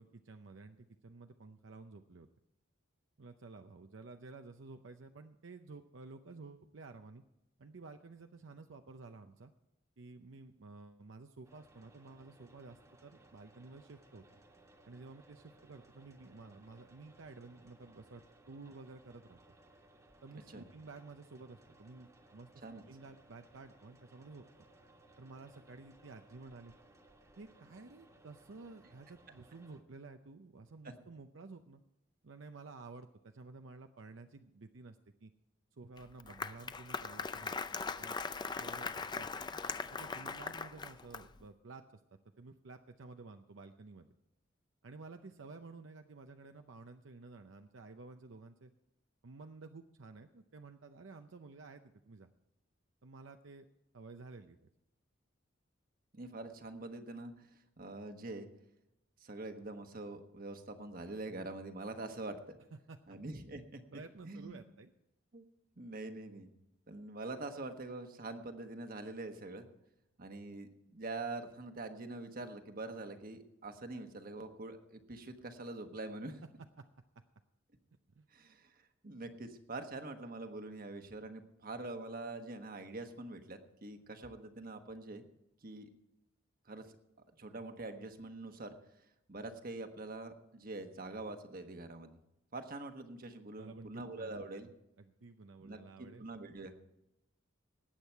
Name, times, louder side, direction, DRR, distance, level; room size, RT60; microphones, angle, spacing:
voice 1, 0.0-2.3 3.2-7.2 7.6-9.5 10.0-14.2 14.8-19.4 20.2-24.4 25.2-26.7 27.4-31.8 32.2-35.3 35.7-37.6 38.0-38.2 38.6-39.3 39.9-42.0 42.4-44.1 44.8-48.7 49.2-52.3 53.0-53.7 53.9-54.7 62.7-63.2 63.9-64.9 76.8-76.9 78.2-78.3 93.6-94.5 95.0-96.3, right 3 dB, 75° right, 6 dB, 0.7 m, -52 dB
sound 1, 11.4-29.8, right 1 dB, 15° right, 1.4 m, -63 dB
Applause, 36.0-41.5, left 4 dB, 20° left, 0.5 m, -40 dB
voice 2, 56.1-57.5 57.8-58.5 59.2-62.6 63.1-64.6 65.3-65.4 65.8-66.5 66.9-69.7 70.2-76.4 78.3-78.7 79.0-85.3 85.6-85.9 86.7-87.0 87.4-88.7 89.3-92.2 92.5-94.7 95.6-96.7, right 2 dB, 50° right, 7 dB, 1.3 m, -45 dB
19.0 x 8.4 x 4.6 m, 0.87 s
head